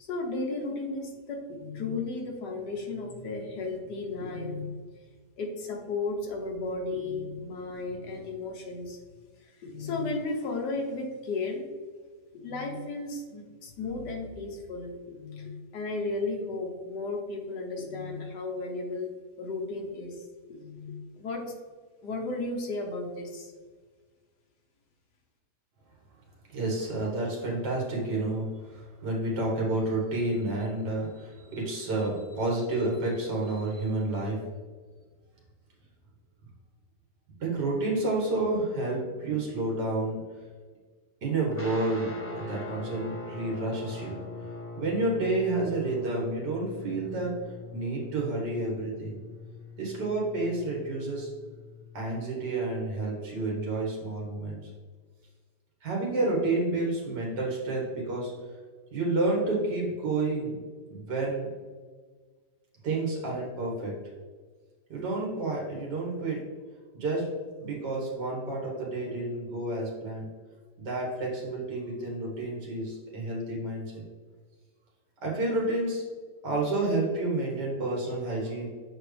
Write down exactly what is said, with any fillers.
So, daily routine is the truly the foundation of a healthy life. It supports our body, mind, and emotions. So, when we follow it with care, life feels smooth and peaceful. And I really hope more people understand how valuable routine is. What's, what would you say about this? Yes, uh, that's fantastic. You know, when we talk about routine and uh, its uh, positive effects on our human life, like routines also help you slow down in a world that constantly rushes you. When your day has a rhythm, you don't feel the need to hurry everything. The slower pace reduces anxiety and helps you enjoy small moments. Having a routine builds mental strength because you learn to keep going when things aren't perfect. You don't quit, you don't quit just because one part of the day didn't go as planned. That flexibility within routines is a healthy mindset. I feel routines also help you maintain personal hygiene.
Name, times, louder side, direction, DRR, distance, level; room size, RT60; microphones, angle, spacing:
voice 1, 0.0-4.7 5.4-9.0 9.4-11.6 12.3-19.1 19.4-21.4 22.0-23.5, left 3 dB, 75° left, 2 dB, 1.6 m, -34 dB
voice 2, 26.5-34.4 37.4-40.2 41.2-44.1 44.8-47.3 47.7-49.2 49.8-51.3 51.9-54.6 55.8-58.3 58.9-60.6 60.9-61.5 62.8-63.9 64.9-66.4 66.9-67.3 67.6-70.3 70.8-74.0 75.2-76.0 76.4-78.7, right 2 dB, 80° right, -3 dB, 2.2 m, -30 dB
sound 1, 41.5-52.0, left 3 dB, 20° left, 0.4 m, -42 dB
7.3 x 4.6 x 3.3 m, 1.5 s
omnidirectional pair, 1.8 m